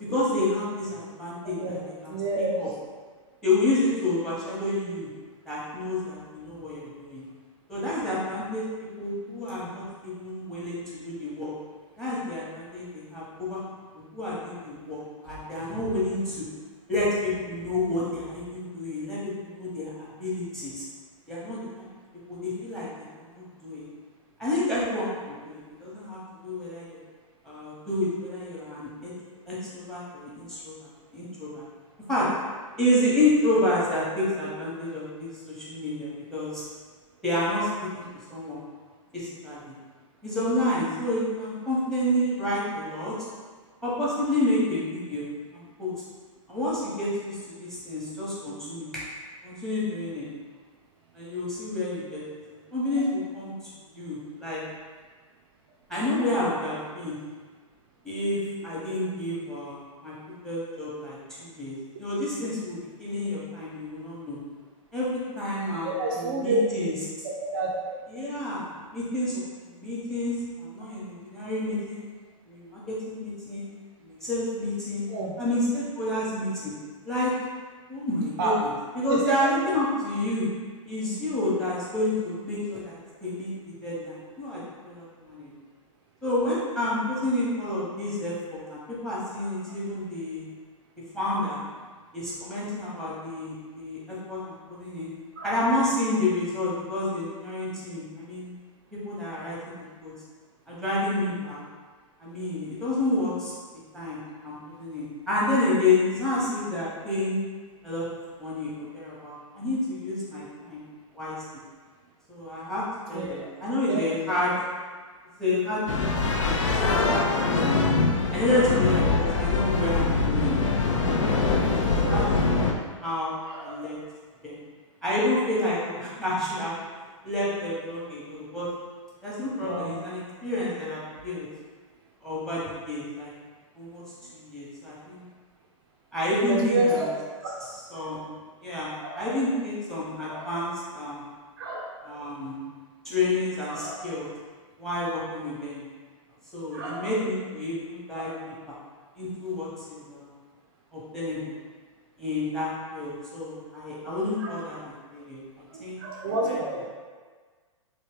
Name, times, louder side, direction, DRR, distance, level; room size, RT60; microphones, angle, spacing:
voice 1, 0.0-2.7 3.4-5.1 5.4-7.2 7.7-8.7 9.0-11.5 12.0-13.6 13.9-16.4 16.9-20.8 21.3-21.9 22.3-22.9 23.2-23.8 24.4-27.0 27.4-31.6 32.1-32.3 32.8-36.6 37.2-38.6 39.1-39.7 40.2-43.2 43.8-45.3 45.5-45.9 46.5-49.0 49.4-50.3 51.1-52.2 52.7-54.6 55.9-57.2 58.0-64.4 64.9-65.9 66.1-66.9 68.1-72.0 72.5-73.7 74.0-75.1 75.4-76.7 77.0-77.3 77.9-78.7 78.9-80.5 80.9-85.5 86.2-90.5 91.1-91.6 92.1-95.1 95.4-98.5 98.9-100.1 100.7-101.6 102.2-103.5 103.9-107.4 107.8-108.0 108.4-110.8 111.1-111.4 112.3-114.5 115.4-117.8 118.3-120.6 121.9-122.7 123.0-123.3 123.6-124.0 124.4-124.6 125.0-126.7 127.2-128.7 129.2-131.5 132.2-133.3 133.8-134.0 134.3-135.2 136.1-137.1 137.9-138.3 138.6-138.9 139.1-141.3 142.0-142.6 143.0-144.3 144.8-145.8 146.5-148.7 149.1-150.3 150.9-151.5 152.2-154.8 155.1-155.4 155.8-156.0 156.3-156.6, left 2 dB, ahead, -8 dB, 0.9 m, -29 dB
voice 2, 2.1-2.6 9.6-9.7 52.9-53.0 65.8-66.6 66.9-67.0 67.5-68.0 75.1-75.4 78.4-78.5 79.1-79.3 95.4-95.5 113.1-113.5 113.9-114.0 114.5-114.6 118.6-118.7 121.9-122.3 123.5-123.9 129.6-130.0 136.4-137.1 138.0-138.2 139.0-139.4 140.3-140.5 141.6-141.8 143.7-144.0 146.7-147.1 148.2-148.3 154.4-154.5 156.0-156.8, right 2 dB, 40° right, -3 dB, 0.5 m, -29 dB
sound 1, 115.9-122.7, left 3 dB, 65° left, 0.5 m, -23 dB
3.1 x 2.7 x 3.1 m, 1.5 s
figure-of-eight pair, 110°, 17 cm